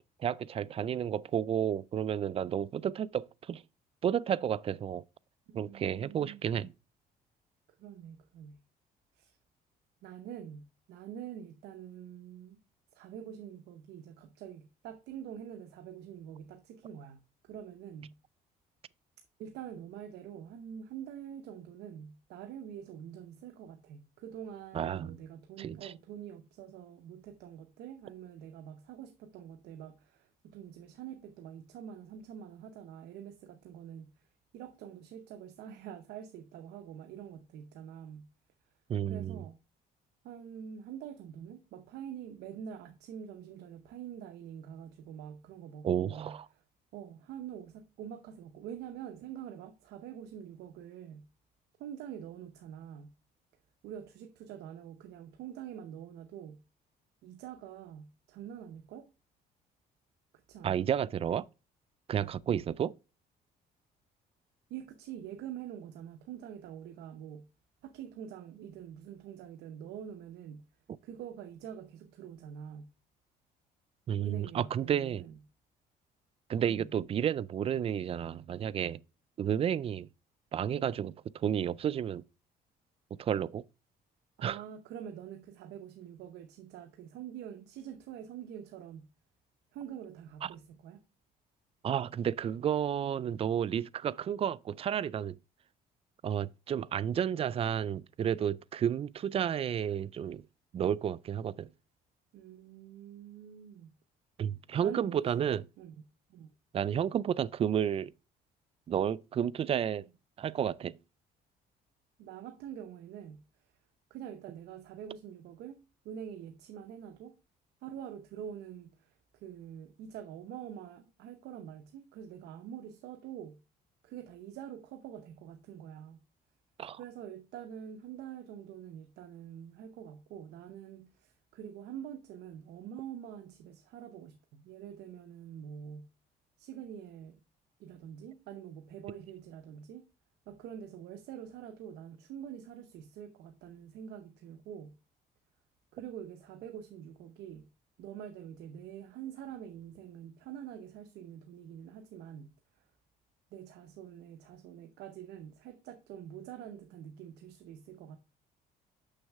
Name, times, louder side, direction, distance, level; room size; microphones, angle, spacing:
voice 1, 0.0-3.6 4.0-5.0 5.6-6.7 24.7-25.2 25.6-25.9 38.9-39.4 45.8-46.5 60.6-61.4 62.1-62.9 74.1-75.2 76.5-79.0 79.4-80.1 80.5-82.2 83.2-83.6 84.4-84.6 90.4-90.5 91.8-95.4 96.2-100.4 100.7-101.7 104.4-105.6 106.7-108.1 108.9-110.0 110.4-110.9 126.8-127.0, right 9 dB, 35° right, 0.3 m, -31 dB
voice 2, 5.5-6.5 7.8-8.6 9.1-9.4 10.0-12.6 12.9-18.2 19.4-34.3 34.5-38.3 39.1-39.6 40.2-46.4 46.9-51.3 51.8-53.1 53.8-56.6 57.2-59.1 60.5-60.8 64.7-67.5 67.8-70.7 71.0-72.9 74.2-75.4 76.7-76.9 84.4-89.1 89.7-91.0 102.3-104.0 104.8-106.0 106.3-106.5 112.2-113.7 114.1-117.3 117.8-123.6 124.0-126.2 126.9-136.1 136.6-137.4 137.8-140.1 140.5-145.0 145.9-147.7 148.0-152.5 153.5-158.2, right 9 dB, 80° right, 0.8 m, -46 dB
6.4 x 6.4 x 3.5 m
cardioid pair, 110°, 17 cm